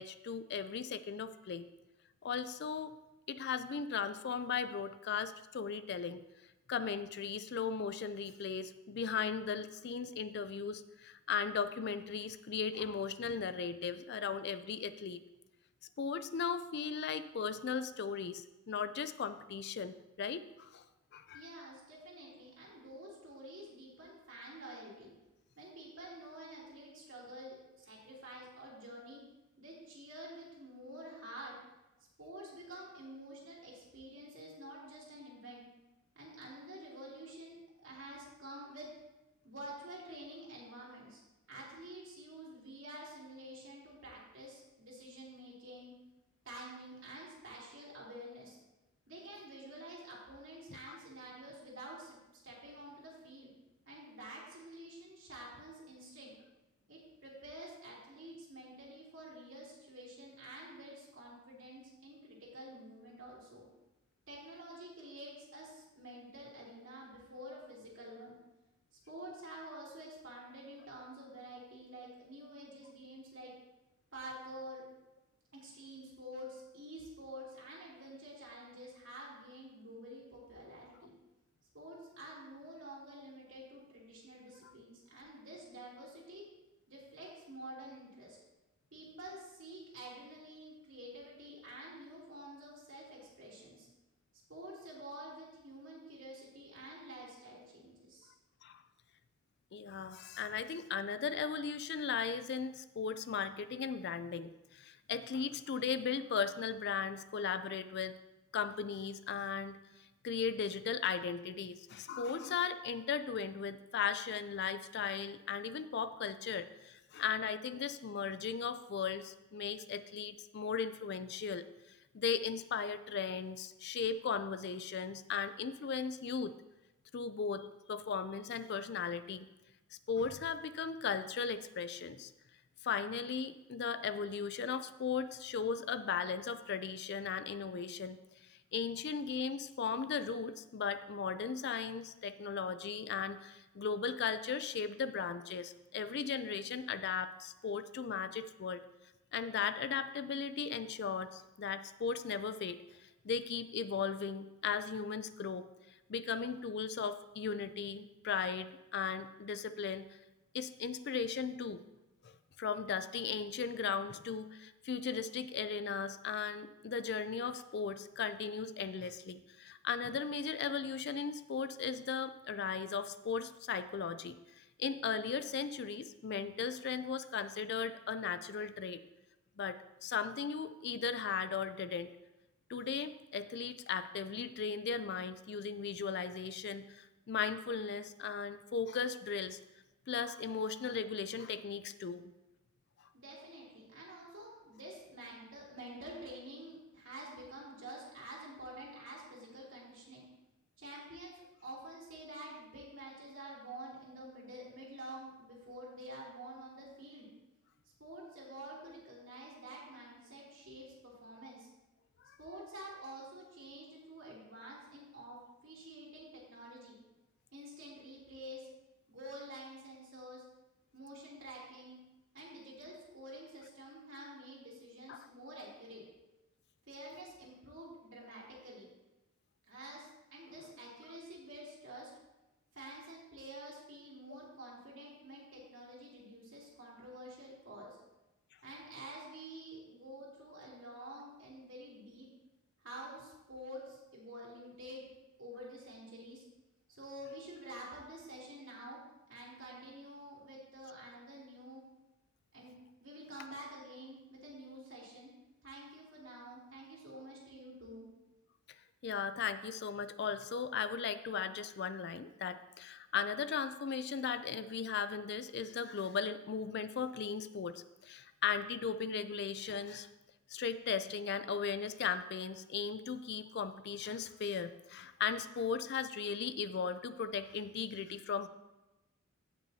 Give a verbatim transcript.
to every second of play. Also, it has been transformed by broadcast storytelling, commentary, slow motion replays, behind the scenes interviews, and documentaries create emotional narratives around every athlete. Sports now feel like personal stories, not just competition, right? Yes, definitely. And those stories deepen fan loyalty. When people know an athlete's struggle, sacrifice, or journey, they cheer with more heart. Sports become emotional experiences, not just an event. And another revolution has come with virtual training environments. Athletes use V R simulation to practice decision making, timing, and spatial awareness. They can visualize opponents and scenarios without s- stepping onto the field, and that simulation sharpens instinct. It prepares athletes mentally for real situation and builds confidence in critical movement also. Technology creates a s- mental arena before a physical one. Sports have also expanded in terms of variety, like new ages games like parkour, extreme sports, e-sports, and adventure challenges have gained globally popularity. Sports are no longer limited to traditional disciplines, and this diversity reflects modern interest. People seek adrenaline, creativity, and new forms of self-expressions. Sports evolve with human curiosity and lifestyle changes. Yeah, and I think another evolution lies in sports marketing and branding. Athletes today build personal brands, collaborate with companies, and create digital identities. Sports are intertwined with fashion, lifestyle, and even pop culture. And I think this merging of worlds makes athletes more influential. They inspire trends, shape conversations, and influence youth through both performance and personality. Sports have become cultural expressions. Finally, the evolution of sports shows a balance of tradition and innovation. Ancient games formed the roots, but modern science, technology, and global culture shaped the branches. Every generation adapts sports to match its world, and that adaptability ensures that sports never fade. They keep evolving as humans grow, becoming tools of unity, pride, and discipline. Is inspiration too, from dusty ancient grounds to futuristic arenas, and the journey of sports continues endlessly. Another major evolution in sports is the rise of sports psychology. In earlier centuries, mental strength was considered a natural trait, but something you either had or didn't. Today, athletes actively train their minds using visualization, mindfulness, and focused drills, plus emotional regulation techniques too. Definitely. And also, this mental, mental training has become just as important as physical conditioning. Champions often say that big matches are won in the middle, mid long before they are won on the field. Sports evolved to recognize that mindset shapes performance. Sports have also changed through advance in officiating technology, instant replays, goal line sensors, motion tracking, and digital scoring system have made decisions more accurate. Fairness improved dramatically as and this accuracy builds trust. Fans and players feel more confident when technology reduces controversial calls. And as we go through a long and very deep how sports evolved over the centuries, so we should wrap up this session now and continue with uh, another new, and we will come back again with a new session. Thank you for now. Thank you so much to you too. Yeah, thank you so much. Also, I would like to add just one line that another transformation that uh, we have in this is the global movement for clean sports. Anti doping regulations, strict testing, and awareness campaigns aim to keep competitions fair. And sports has really evolved to protect integrity from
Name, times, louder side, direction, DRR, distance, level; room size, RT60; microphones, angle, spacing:
voice 1, 0.0-1.7 2.2-2.9 3.3-6.2 6.7-15.2 16.0-20.8 21.1-21.5 50.7-51.0 84.6-84.7 98.6-98.8 99.7-108.2 108.5-109.8 110.2-126.6 127.1-129.5 129.9-132.3 132.8-138.2 138.4-148.8 149.3-155.7 156.1-160.2 160.5-161.8 162.2-179.0 179.6-182.1 182.7-189.6 190.1-192.3 212.2-212.4 225.1-225.3 259.0-270.1 270.5-278.5, left 6 dB, 55° left, 13 dB, 0.4 m, -37 dB
voice 2, 21.3-25.1 25.6-29.2 29.6-31.6 32.2-35.7 36.1-38.9 39.4-41.2 41.5-45.9 46.4-48.6 49.1-53.5 53.9-56.3 56.9-63.6 64.3-68.3 69.1-73.5 74.1-74.8 75.5-81.1 81.7-86.5 86.9-88.4 88.9-93.9 94.5-98.3 193.1-200.2 200.8-207.3 208.0-211.7 212.4-217.0 217.5-218.7 219.1-220.5 220.9-222.0 222.3-226.0 226.9-228.9 229.7-232.1 232.7-238.0 238.6-242.3 242.8-245.1 245.4-246.4 246.9-249.0 249.3-251.8 252.5-252.7 253.0-255.3 255.6-258.1, right 1 dB, 70° right, -4 dB, 2.9 m, -49 dB
16.0 x 6.0 x 2.8 m, 1.0 s
head